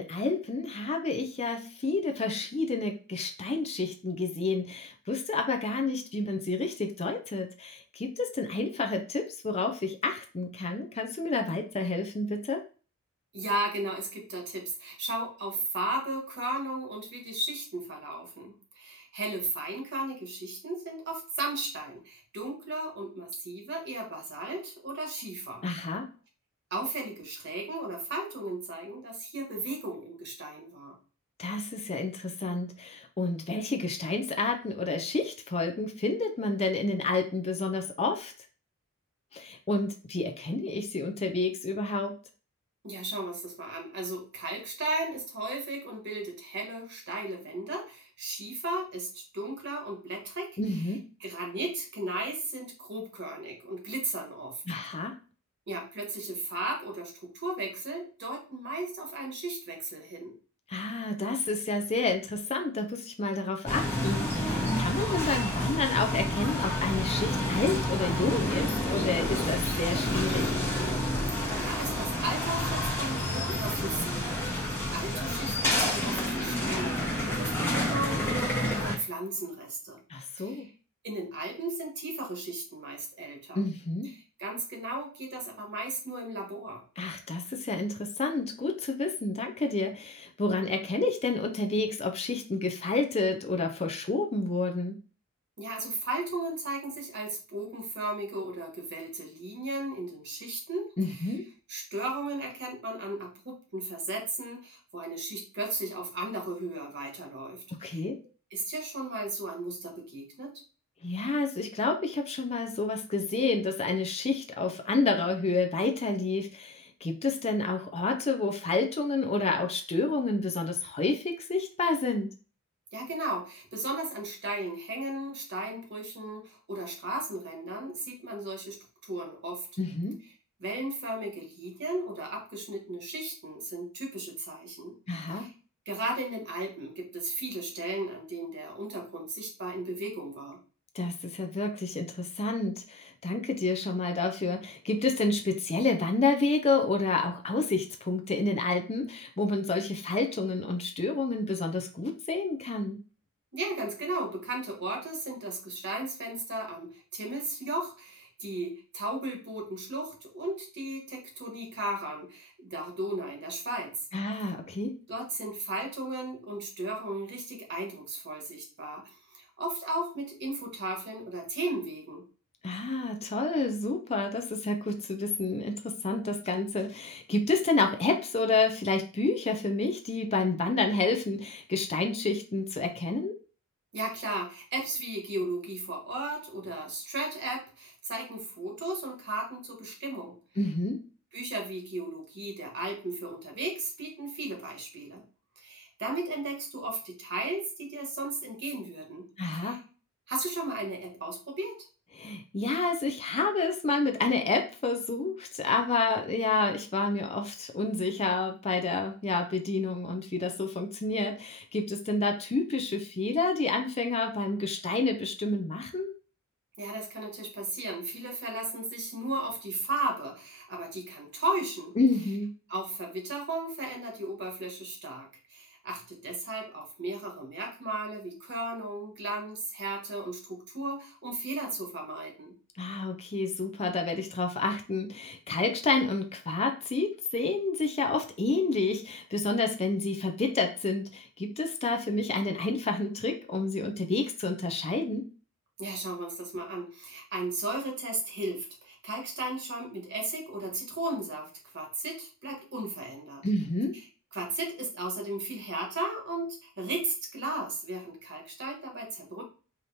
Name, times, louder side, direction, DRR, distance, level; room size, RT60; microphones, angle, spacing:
voice 1, 0.0-12.6 25.6-26.1 31.4-38.3 39.3-42.1 50.6-51.0 54.7-55.1 60.7-70.5 80.1-80.7 83.5-84.1 87.0-95.0 101.0-101.4 107.7-108.2 111.0-122.3 129.8-130.2 135.1-135.5 140.9-153.0 164.1-165.0 172.6-183.3 190.6-191.0 199.4-199.8 202.1-216.1 222.0-222.5 232.8-245.3 253.4-254.0, left 3 dB, 30° left, 4 dB, 0.4 m, -29 dB
voice 2, 13.3-25.6 26.7-31.0 42.8-50.6 51.2-54.6 55.7-60.3 71.3-80.0 80.4-80.7 81.0-83.6 84.4-86.8 95.6-101.3 101.7-108.1 108.5-110.5 122.9-129.7 130.6-134.9 135.3-135.5 135.9-140.6 153.5-163.9 165.1-172.2 183.9-190.4 191.3-195.2 195.6-199.3 199.5-199.8 200.3-201.8 216.8-221.9 222.7-232.5 245.8-253.4 254.3-259.4, right 2 dB, 50° right, 2 dB, 1.3 m, -35 dB
sound 1, 63.7-78.9, left 1 dB, 10° left, 0.9 m, -29 dB
4.9 x 2.9 x 2.7 m, 0.36 s
head